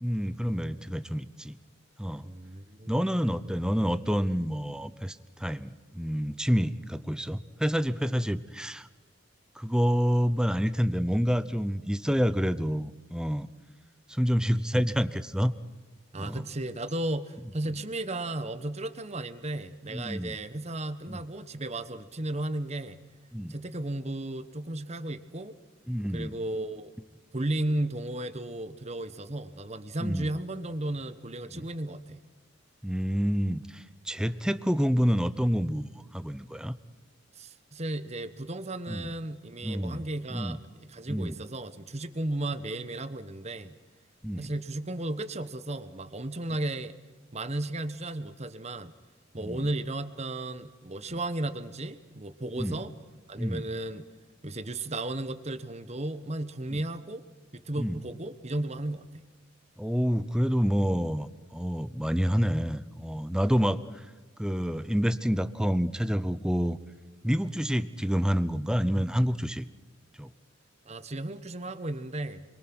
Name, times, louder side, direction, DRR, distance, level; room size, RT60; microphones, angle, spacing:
voice 1, 0.0-1.5 2.0-2.3 2.9-8.9 9.6-13.5 14.1-15.5 16.2-16.4 19.9-20.4 21.1-21.2 23.3-23.5 25.9-26.3 30.0-30.3 31.5-31.6 32.8-36.7 38.9-39.1 39.6-40.0 40.3-40.6 41.1-41.3 44.2-44.5 49.4-49.7 51.1-51.2 52.6-52.8 53.4-53.6 56.7-56.8 57.8-58.0 59.8-64.0 64.4-66.8 67.2-69.6 70.2-70.3, equal, 5° right, 13 dB, 0.7 m, -28 dB
voice 2, 2.2-2.9 16.1-23.0 23.5-25.6 26.1-26.9 27.3-32.2 37.4-43.8 44.4-47.0 47.3-48.9 49.3-52.9 53.3-54.1 54.4-57.2 57.5-59.2 70.8-72.4, right 1 dB, 35° right, 12 dB, 1.2 m, -34 dB
29.0 x 22.5 x 6.2 m, 1.3 s
head